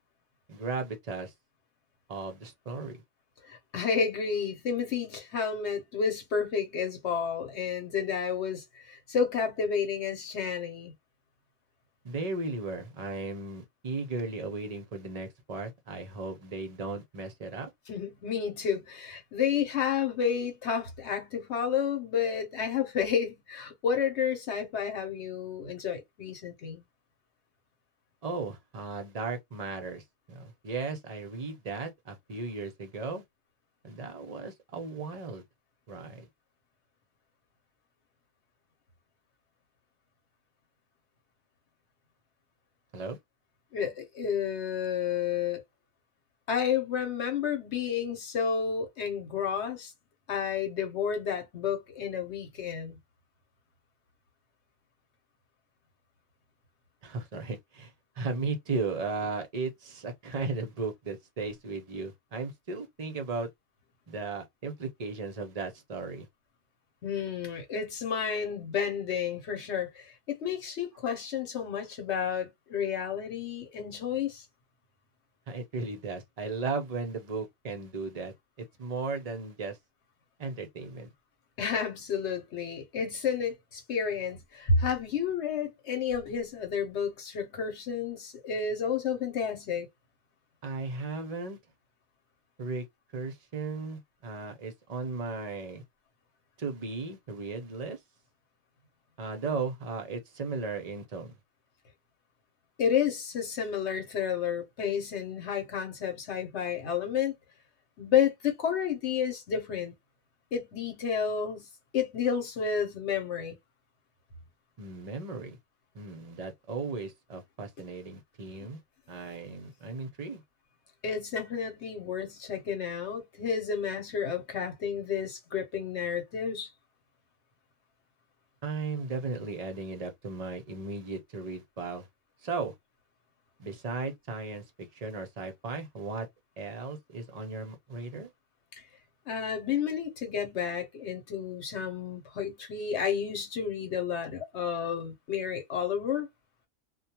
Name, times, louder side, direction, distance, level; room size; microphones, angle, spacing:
voice 1, 0.5-1.3 2.1-3.0 12.0-17.7 28.2-33.2 33.8-35.4 35.9-36.3 42.9-43.2 57.0-63.5 64.1-66.3 75.5-78.3 78.8-79.8 80.4-81.1 90.6-91.6 92.6-92.8 93.1-95.8 96.6-98.0 99.2-101.4 114.8-115.6 115.9-118.8 119.1-120.4 128.6-132.1 132.4-132.7 133.6-136.3 136.6-138.3, right 4 dB, 45° right, 0.5 m, -36 dB
voice 2, 3.5-10.9 17.9-26.8 43.7-45.6 46.5-49.9 50.3-53.0 67.0-74.4 81.6-89.9 102.8-107.3 108.0-109.9 110.5-111.7 111.9-113.6 121.0-126.7 138.7-138.8 139.3-146.3, left 7 dB, 60° left, 1.1 m, -31 dB
2.2 x 2.2 x 2.8 m
omnidirectional pair, 1.4 m